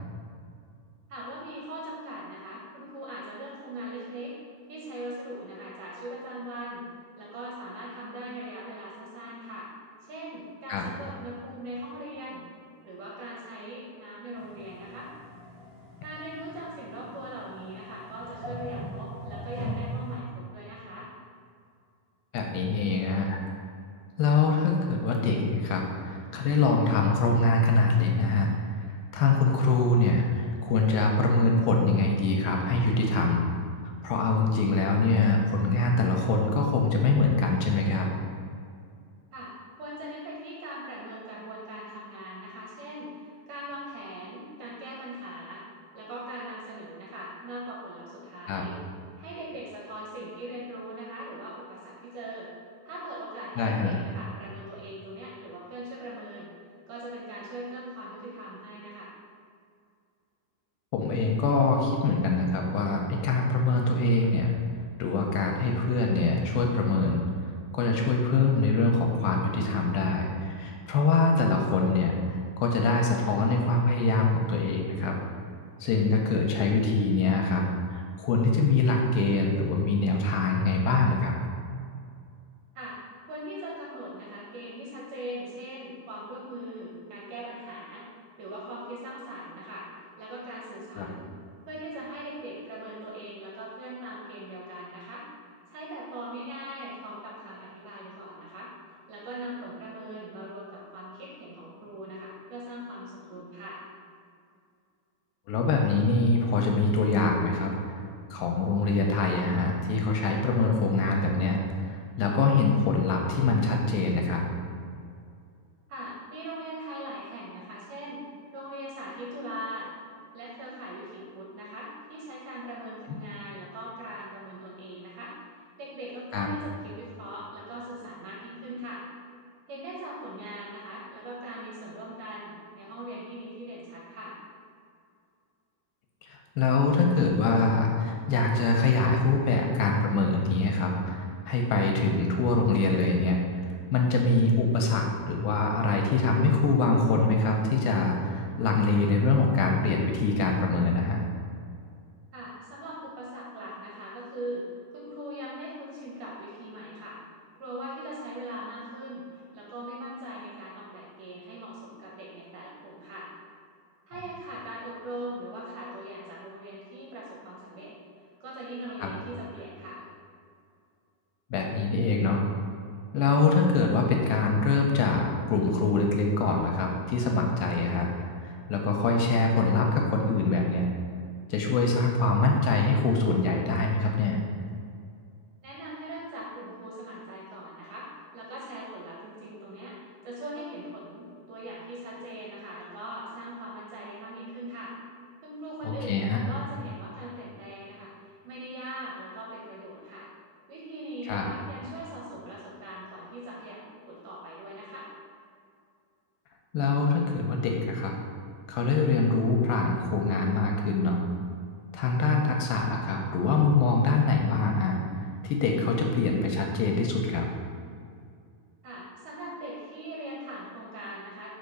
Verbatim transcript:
หากว่ามีข้อจำกัดนะคะคุณครูอาจจะเลือกโครงงานเล็กๆที่ใช้วัสดุนะคะจากชีวิตประจำวันแล้วก็สามารถทำได้ในระยะเวลาสั้นๆค่ะเช่นการสำรวจอุณหภูมิในห้องเรียนหรือว่าการใช้น้ำในโรงเรียนนะคะการเรียนรู้จากสิ่งรอบตัวเหล่านี้นะคะก็จะช่วยประหยัดงบแล้วก็ยังได้เป้าหมายครบด้วยนะคะ แบบนี้นี่เองนะฮะแล้วถ้าเกิดว่าเด็กเนี่ยครับเขาได้ลองทำโครงงานขนาดเล็กนะฮะทางคุณครูเนี่ยควรจะประเมินผลยังไงดีครับให้ยุติธรรมเพราะเอาจริงๆแล้วเนี่ยผลงานแต่ละคนก็คงจะไม่เหมือนกันใช่ไหมครับค่ะควรจะเน้นไปที่การประเมินกระบวนการทำงานนะคะเช่นการวางแผนการแก้ปัญหาแล้วก็การนำเสนอนะคะมากกว่าผลลัพธ์สุดท้ายครับให้เด็กๆสะท้อนสิ่งที่เรียนรู้นะคะหรือว่าอุปสรรคที่เจอถ้าเปิดโอกาสให้ได้ฮะ เด็กๆนะคะประเมินตัวเองตรงเนี้ยหรือว่าเพื่อนช่วยประเมินก็จะเป็นการช่วยเพิ่มความยุติธรรมให้นะคะ ผมเองก็คิดเหมือนกันนะครับว่าไอ้การประเมินตัวเองเนี่ยหรือว่าการให้เพื่อนเนี่ยช่วยประเมินก็จะช่วยเพิ่มในเรื่องของความยุติธรรมได้เพราะว่าแต่ละคนเนี่ยก็จะได้สะท้อนในความพยายามของตัวเองนะครับซึ่งถ้าเกิดใช้วิธีเนี้ยครับควรที่จะมีหลักเกณฑ์หรือว่ามีแนวทางยังไงบ้างเหรอครับค่ะควรที่จะกำหนดนะคะเกณฑ์ที่ชัดเจนเช่นความร่วมมือการแก้ปัญหาหรือว่าความคิดสร้างสรรค์นะคะแล้วก็การสื่อสารครับเพื่อที่จะให้เด็กๆประเมินตัวเองแล้วก็เพื่อนตามเกณฑ์เดียวกันนะคะใช้แบบฟอร์มง่ายๆพร้อมกับคำอธิบายไว้ก่อนนะคะแล้วก็นำผลประเมินมารวมกับความคิดเห็นของครูนะคะเพื่อสร้างความสมดุลค่ะ แล้วแบบนี้นี่พอจะมีตัวอย่างไหมครับของโรงเรียนไทยอะฮะที่เขาใช้ประเมินโครงงานแบบเนี้ยแล้วก็เห็นผลลัพธ์ที่มันชัดเจนนะครับ ค่ะมีโรงเรียนไทยหลายแห่งนะคะ เช่น โรงเรียนสาธิตจุฬาและเครือข่ายวิถีพุทธนะคะที่ใช้การประเมินโครงงานแล้วก็การประเมินตนเองนะคะ เด็กๆก็กล้าที่จะคิดวิเคราะห์แล้วก็สื่อสารมากยิ่งขึ้นค่ะ เห็นได้จากผลงานนะคะแล้วก็การมีส่วนร่วมกันในห้องเรียนที่ดีที่เด่นชัดค่ะ แล้วถ้าเกิดว่าอยากจะขยายรูปแบบการประเมินนี้ครับให้ไปถึงทั่วโรงเรียนเลยอย่างเงี้ยมันจะมีอุปสรรคหรือว่าอะไรที่ทำให้ครูบางคนไหมครับที่จะลังเลในเรื่องของการเปลี่ยนวิธีการประเมินนะฮะค่ะสำหรับอุปสรรคหลักนะคะก็คือคุณครูยังไม่คุ้นชินกับวิธีใหม่ค่ะกลัวว่าที่จะใช้เวลามากขึ้นแล้วก็ไม่มั่นใจในการออกแบบเกณฑ์ให้เหมาะสมกับเด็กในแต่ละกลุ่มค่ะถ้ายังขาดการอบรมหรือว่าขาดตัวอย่างจากโรงเรียนที่ประสบความสำเร็จก็จะยิ่งลังเลครับที่จะเปลี่ยนค่ะ แบบนี้นี่เองเนาะแล้วถ้าเกิดว่าเป็นการเริ่มจากกลุ่มครูเล็กๆก่อนล่ะครับที่สมัครใจอะครับแล้วก็ค่อยแชร์ผลลัพธ์กับคนอื่นแบบเนี้ยจะช่วยสร้างความมั่นใจให้ครูส่วนใหญ่ได้ไหมครับเนี่ยแนะนำให้เริ่มจากกลุ่มครูสมัครใจก่อนนะคะแล้วก็แชร์ผลลัพธ์จริงๆตรงเนี้ยจะช่วยให้เห็นผลตัวอย่างที่ชัดเจนนะคะแล้วก็สร้างความมั่นใจได้มากยิ่งขึ้นค่ะคุณครูคโอเคนอื่นนะคะครับก็จะเห็นว่าการเปลี่ยนแปลงนะคะไม่ได้ยากแล้วก็เป็นประโยชน์ค่ะวิธีนี้นะคะครับ ยังช่วยสะสมประสบการณ์ก่อนที่จะขยายผลต่อไปด้วยนะคะ แล้วถ้าเกิดว่าเด็กอะครับเขาได้เรียนรู้ผ่านโครงงานมากขึ้นเนาะทางด้านทักษะอะครับหรือว่ามุมมองด้านไหนบ้างฮะที่เด็กเขาจะเปลี่ยนไปชัดเจนที่สุดครับค่ะสำหรับเด็กที่เรียนผ่านโครงการนะคะ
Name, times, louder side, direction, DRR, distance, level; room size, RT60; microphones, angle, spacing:
voice 1, 1.1-4.3 4.7-6.8 7.2-9.7 10.0-12.5 12.8-15.1 16.0-21.1 39.3-45.6 45.9-48.8 49.2-52.5 52.8-56.5 56.9-59.1 82.8-88.1 88.4-89.9 90.2-91.3 91.6-95.3 95.7-98.7 99.1-103.8 115.9-118.2 118.5-119.9 120.3-129.1 129.7-134.4 152.3-154.7 154.9-157.2 157.6-163.3 164.1-170.0 185.6-195.0 195.4-200.3 200.7-205.1 218.8-221.5, right 1 dB, 75° right, -3 dB, 2.0 m, -40 dB
sound 1, 14.4-20.2, equal, 50° right, 1.3 m, -40 dB
voice 2, 22.3-23.4 24.2-28.5 29.1-33.5 34.0-38.1 48.5-48.6 53.6-53.9 60.9-64.5 65.0-67.2 67.7-75.2 75.8-81.3 91.0-91.1 105.5-107.7 108.3-114.4 123.1-123.2 126.3-126.5 136.2-151.2 169.0-169.1 171.5-172.4 173.1-180.9 181.5-184.4 195.8-196.4 201.3-201.5 206.7-208.1 208.7-211.2 211.9-217.5, left 3 dB, 80° left, 1 dB, 2.2 m, -24 dB
4.9 x 4.6 x 5.3 m, 2.3 s
omnidirectional pair, 4.4 m